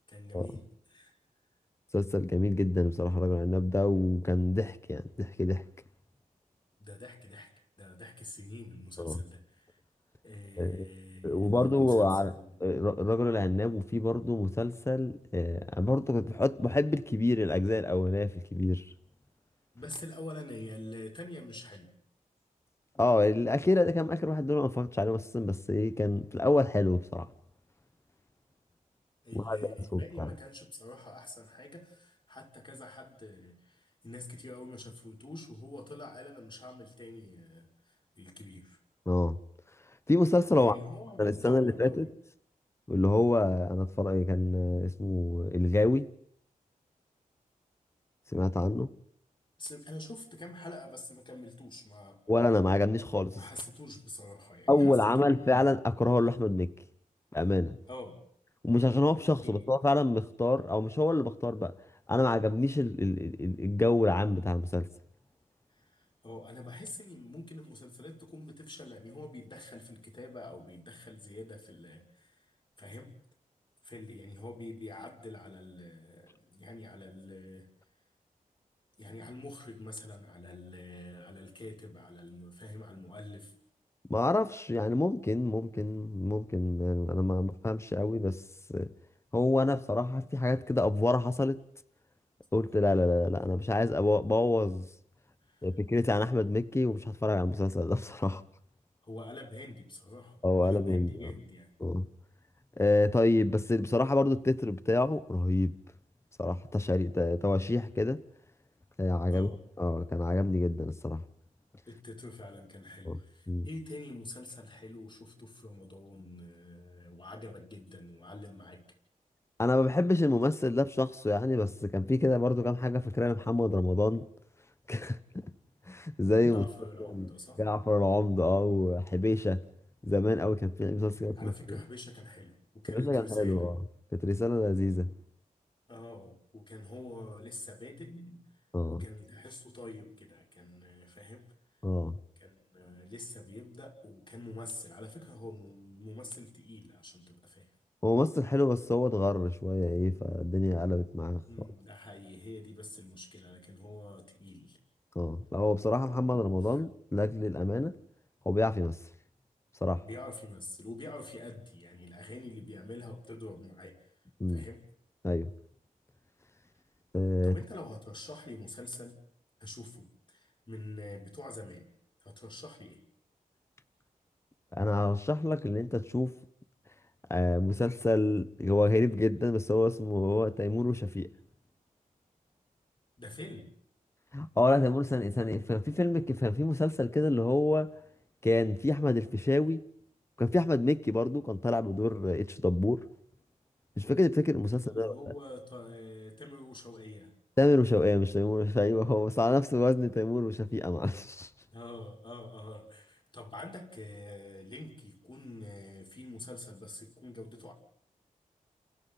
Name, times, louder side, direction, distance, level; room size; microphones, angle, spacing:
voice 1, 0.1-1.1 6.8-9.8 10.2-12.5 19.7-21.9 29.2-38.8 40.6-42.1 49.6-52.2 53.3-55.4 57.9-58.2 59.4-59.6 65.7-72.5 72.8-73.1 73.8-77.7 79.0-83.5 95.5-95.7 99.0-101.7 109.3-109.6 111.9-118.8 126.3-127.6 131.1-133.7 134.9-135.1 135.9-138.4 138.9-141.4 141.7-141.8 142.4-147.7 151.5-154.8 156.2-156.3 160.0-164.0 164.5-164.8 167.4-169.2 169.6-171.9 172.2-173.0 183.2-183.7 194.8-197.3 201.7-207.7, left 2 dB, 35° left, 6.2 m, -46 dB
voice 2, 1.9-5.6 9.0-9.2 10.6-10.9 11.2-12.3 12.6-18.9 23.0-27.3 29.3-29.6 29.9-30.3 39.1-39.4 40.1-40.8 41.2-42.1 42.9-46.1 48.3-48.9 52.3-53.4 54.7-56.7 57.3-57.8 58.6-61.7 62.1-64.9 84.1-88.4 88.7-88.9 89.3-91.6 92.5-94.9 95.6-98.4 100.4-101.1 101.8-102.1 102.8-105.8 106.4-108.2 109.0-109.5 109.8-111.2 113.0-113.2 113.5-113.7 119.6-124.3 124.9-125.5 125.9-126.6 127.1-127.3 127.6-129.6 130.0-131.5 132.9-133.8 134.1-135.1 138.7-139.0 141.8-142.1 148.0-151.4 155.1-158.0 158.5-159.0 159.8-160.0 164.4-164.6 165.2-165.5 167.1-167.5 174.7-176.3 177.3-181.3 184.3-187.9 188.4-189.8 190.4-193.0 194.0-195.2 197.6-201.5, left 2 dB, 20° left, 1.0 m, -27 dB
29.5 x 28.5 x 4.1 m
cardioid pair, 60°, 14 cm